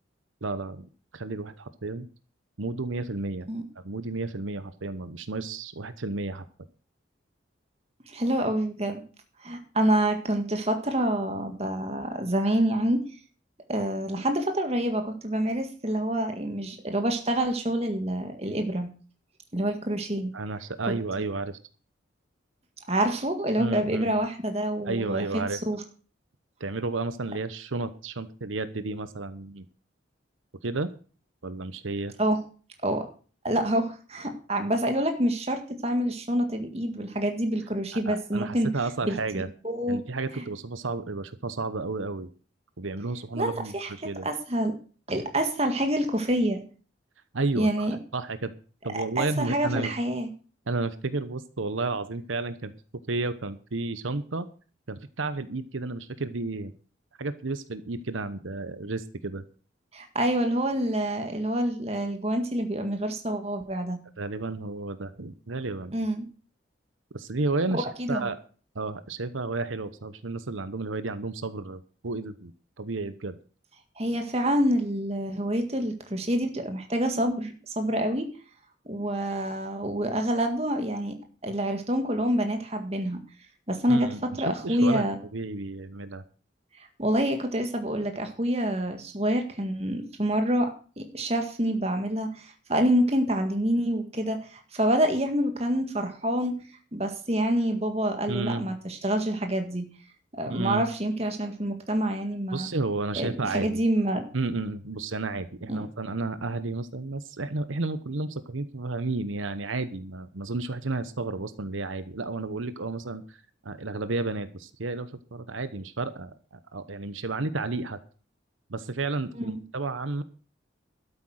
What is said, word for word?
لا لا، خلي الواحد حرفيا موده مية في المية. مم. مودي مية في المية حرفيا، ما- مش ناقص واحد في المية حتى. حلو أوي بجد. أنا كنت فترة ب... زمان يعني، أه لحد فترة قريبة كنت بمارس اللي هو مش اللي هو بشتغل شغل ال- الإبرة، اللي هو الكروشيه. انا س... كنت ايوه ايوه عرفت. عارفه اللي هو بيبقى بإبرة امم واحدة ده ايوه ايوه وخيط عرفت. صوف. تعملوا بقى مثلا اللي هي الشنط، شنطة اليد دي مثلا وكده، ولا مش هي؟ اه اه. لا هو بس عايز اقول لك مش شرط تعمل الشنط الايد والحاجات دي بالكروشيه، بس انا ممكن حسيتها اصعب حاجة، يعني بالتريكو. في حاجات كنت بشوفها صعب، بشوفها صعبة قوي قوي، وبيعملوها سبحان لا الله لا، في بالكروشيه حاجات ده. اسهل. الاسهل حاجة الكوفية ايوه صح يعني، صح كده. طب والله اسهل انا حاجة في انا الحياة. انا مفتكر، بص والله العظيم فعلا كان في كوفيه وكان في شنطه، كان في بتاع في الايد كده، انا مش فاكر دي ايه، حاجه بتلبس في الايد كده عند الريست كده. ايوه اللي هو ال- اللي هو ال- الجوانتي اللي بيبقى من غير صوابع ده. غالبا هو ده، غالبا. امم. بس دي هوايه انا هو اكيد هو. شايفها، اه شايفها هوايه حلوه بصراحه، بشوف الناس اللي عندهم الهوايه دي عندهم صبر فوق الطبيعي بجد. هي فعلا ال- هواية الكروشيه دي بتبقى محتاجة صبر صبر قوي. و... وأغلبه يعني اللي عرفتهم كلهم بنات حابينها. بس أنا جت امم ما فترة شفتش ولد أخويا. طبيعي بيعملها. والله كنت لسه بقول لك أخويا الصغير كان في مرة شافني بعملها، فقال لي ممكن تعلميني وكده، فبدأ يعمل وكان فرحان. بس يعني بابا قال له لا امم ما تشتغلش الحاجات دي. أه، امم معرفش يمكن عشان في المجتمع يعني ما بصي هو انا شايفها الحاجات عادي. دي ما. امم بصي انا عادي، احنا مثلا انا اهلي مثلا ناس، احنا احنا كلنا مثقفين فاهمين يعني عادي، ما ما اظنش واحد فينا هيستغرب اصلا ليه عادي. لا وانا بقول لك اه مثلا آه، الاغلبيه بنات، بس هي لو شفت ولد عادي مش فارقه، آه، يعني مش هيبقى عندي تعليق حتى. بس فعلا في مم. المجتمع عام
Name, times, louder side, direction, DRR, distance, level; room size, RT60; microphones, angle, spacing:
voice 1, 0.4-0.9 1.1-2.1 2.6-3.5 3.8-6.5 20.3-21.6 23.6-24.2 24.8-25.6 26.6-29.7 30.6-30.9 31.4-32.1 38.1-39.5 39.9-42.3 42.8-44.3 47.3-48.5 48.8-49.9 50.7-52.7 53.1-54.5 54.9-56.7 57.2-59.4 64.2-66.0 67.1-68.4 68.7-72.5 72.8-73.4 83.9-85.0 85.3-86.2 98.3-98.7 100.5-100.8 102.5-103.8 104.3-113.4 113.6-116.3 116.7-118.0 118.7-120.2, right 3 dB, 90° right, 12 dB, 1.0 m, -32 dB
voice 2, 8.1-9.0 9.4-13.1 13.7-18.9 19.5-20.3 22.9-25.3 25.5-25.8 32.2-32.4 32.8-33.1 33.4-38.7 39.0-40.0 40.3-40.4 43.3-43.9 44.2-44.7 45.1-46.6 47.5-48.0 48.9-50.3 59.9-64.0 65.9-66.3 68.0-68.3 74.0-78.3 78.9-81.2 81.4-83.2 83.7-85.2 87.0-96.5 96.9-99.9 100.4-102.7 103.2-104.2 105.7-105.9 119.4-119.6, right 1 dB, 30° right, 5 dB, 1.9 m, -27 dB
12.5 x 8.3 x 6.4 m, 0.39 s
head